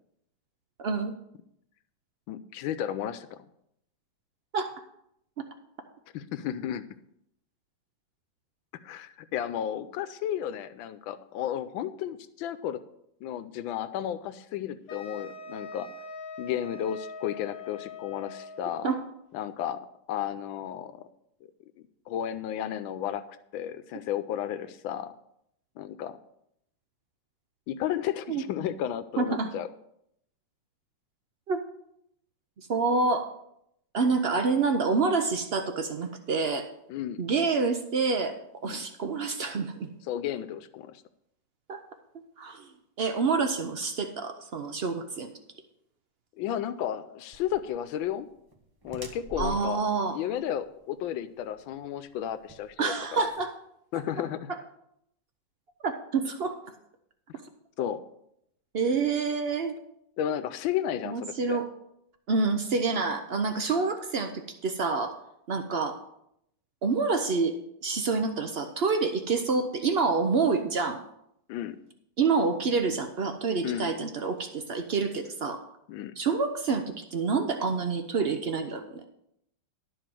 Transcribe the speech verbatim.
うん。ん気づいたら漏らしてた。いや、もうおかしいよね。なんか、お本当にちっちゃい頃の自分頭おかしすぎるって思うよ。なんか、ゲームでおしっこ行けなくておしっこ漏らした。なんか、あの、公園の屋根のバラ食って先生怒られるしさ。なんか、行かれてたんじゃないかなと思っちゃう。そう、あ、なんかあれなんだ、おもらししたとかじゃなくて、うん。ゲームして、おしっこ漏らしたんだね。そう、ゲームでおしっこ漏らした。え、おもらしもしてたその小学生の時。いや、なんか、してた気がするよ。俺結構なんか、あ夢でおトイレ行ったらそのままおしっこだーってしちゃう人だったから。あ、そう。そええう。でもなんか防げないじゃん、ー、面それって。白。うん、防げない。あ、なんか小学生の時ってさ、なんか、おもらししそうになったらさ、トイレ行けそうって今は思うじゃん。うん、今は起きれるじゃん。うわ、トイレ行きたいってなっうん、たら起きてさ、行けるけどさ、うん。小学生の時ってなんであんなにトイレ行けないんだろうね。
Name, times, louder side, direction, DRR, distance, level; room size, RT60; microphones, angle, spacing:
voice 1, 0.8-1.1 4.5-4.7 18.8-19.0 28.3-28.4 29.2-29.5 31.5-31.6 32.7-33.3 33.9-36.6 37.2-38.3 38.6-39.9 41.7-41.8 42.4-42.7 43.0-45.3 49.4-50.2 52.8-53.5 55.8-56.6 57.8-57.9 58.7-59.7 61.0-61.7 62.3-65.1 65.5-66.0 66.8-67.6 67.8-71.0 72.2-75.6 76.2-79.0, right 4 dB, 85° right, 6 dB, 0.5 m, -27 dB
voice 2, 2.3-3.4 6.1-6.9 8.8-12.8 13.2-15.9 16.4-18.9 19.3-21.1 22.1-23.2 23.5-25.1 25.8-26.2 27.7-29.7 36.9-37.2 38.6-38.8 40.1-41.0 46.4-48.3 48.8-49.9 50.1-53.3 53.9-54.5 57.8-58.0 60.2-61.6 71.5-71.8 73.6-73.9 75.9-76.1, left 10 dB, 90° left, 13 dB, 1.4 m, -33 dB
Wind instrument woodwind instrument, 14.9-18.7, left 3 dB, 65° left, 1.4 m, -42 dB
sound 1, 47.3-53.4, right 1 dB, 20° right, 0.6 m, -46 dB
12.0 x 4.6 x 7.5 m, 0.76 s
omnidirectional pair, 2.1 m